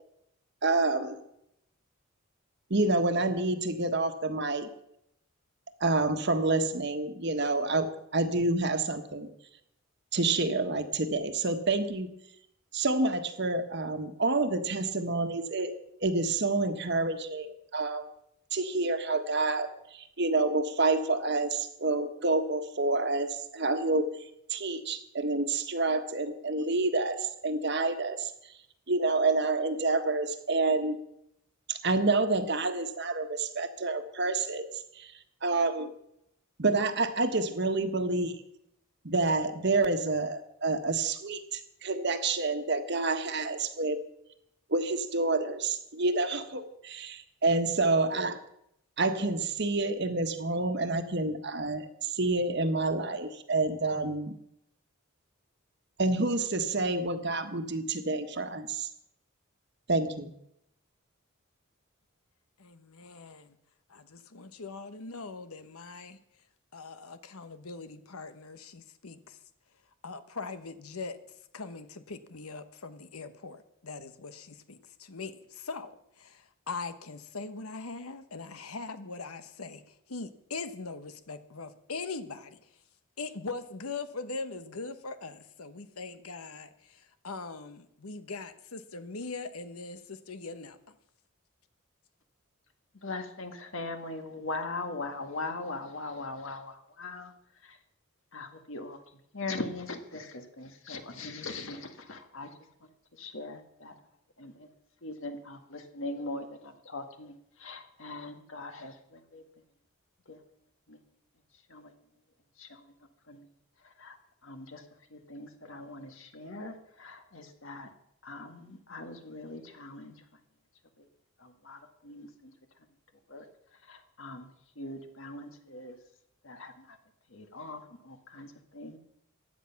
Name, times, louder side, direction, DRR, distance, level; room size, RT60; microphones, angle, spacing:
voice 1, 0.6-1.2 2.7-4.7 5.8-9.3 10.1-12.1 12.7-15.7 16.0-17.5 17.7-18.0 18.5-24.1 24.5-28.3 28.9-31.0 31.7-34.6 34.9-35.1 35.4-35.9 36.6-38.4 39.0-44.0 44.7-48.4 49.0-54.3 56.0-58.9 59.9-60.3, right 3 dB, 50° right, 8 dB, 1.4 m, -28 dB
voice 2, 62.6-63.6 63.9-66.2 66.7-69.4 70.0-71.2 71.5-82.7 83.2-91.0, left 4 dB, 90° left, 11 dB, 1.1 m, -41 dB
voice 3, 92.9-97.8 98.3-104.0 104.4-104.7 105.0-109.4 110.3-110.4 110.9-111.0 111.5-111.9 112.6-112.9 113.2-113.5 113.8-117.9 118.2-120.4 121.0-121.1 121.4-122.9 123.3-126.0 126.4-127.0 127.3-129.0, left 2 dB, 65° left, 6 dB, 1.8 m, -41 dB
16.0 x 11.0 x 5.9 m, 0.75 s
head